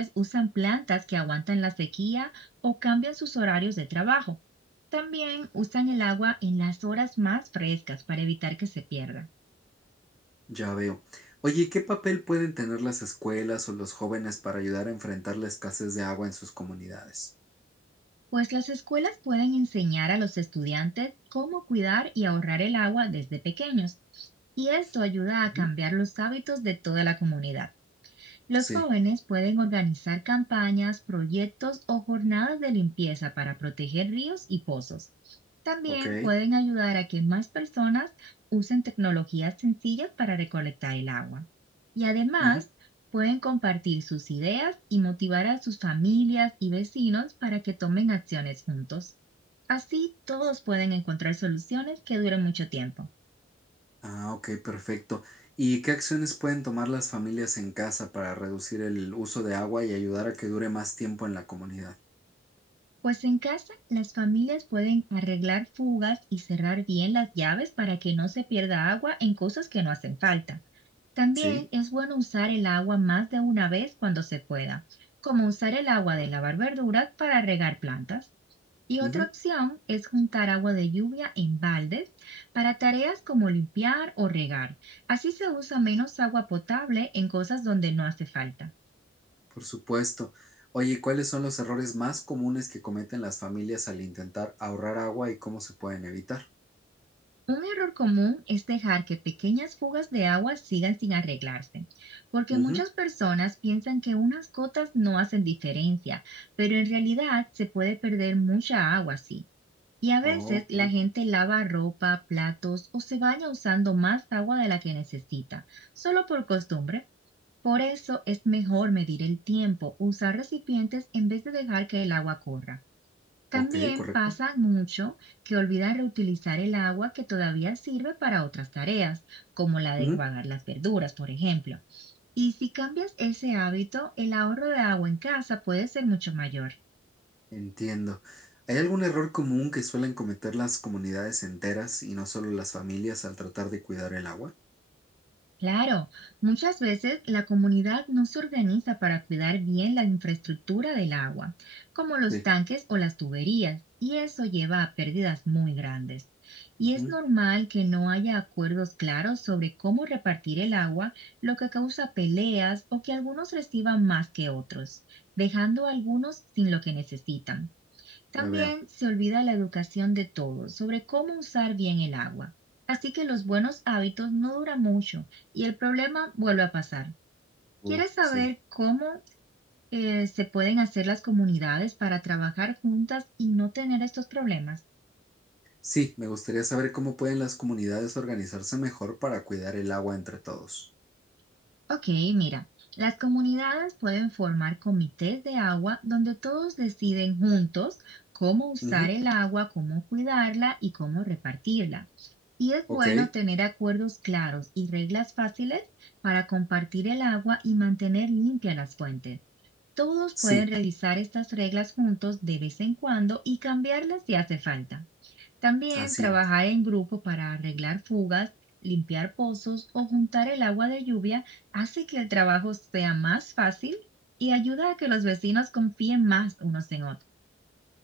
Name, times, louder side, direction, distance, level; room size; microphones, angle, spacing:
voice 1, 0.0-4.4 4.9-9.3 18.3-24.3 24.6-27.7 28.2-35.0 35.7-41.4 42.0-42.6 43.1-49.1 49.7-53.1 63.0-63.6 63.9-70.6 71.2-74.8 75.2-78.2 78.9-88.7 97.5-109.4 110.0-115.6 116.0-117.0 117.6-122.8 123.5-132.1 132.4-136.7 145.6-156.2 156.5-165.0 165.4-167.7 168.1-172.5 172.9-175.2 175.5-177.1 177.9-179.2 179.9-184.8 191.9-192.6 193.0-202.3 202.6-205.8 206.2-209.4 210.0-215.0 215.4-218.5 218.8-224.0 224.4-227.2, right 4 dB, 55° right, 0.5 m, -27 dB
voice 2, 10.5-17.3 25.5-25.7 28.6-28.8 35.9-36.3 42.4-42.6 54.0-61.9 71.4-71.6 76.1-76.3 79.0-79.3 89.6-90.5 90.7-96.5 102.5-102.8 110.2-110.9 123.5-124.2 130.0-130.2 137.5-144.5 152.3-152.4 157.0-157.1 168.4-168.7 177.8-178.0 178.3-178.5 185.8-190.9 198.8-199.1 202.9-203.3 210.4-210.6 215.9-216.4, equal, ahead, 0.5 m, -31 dB
2.6 x 2.3 x 3.4 m
head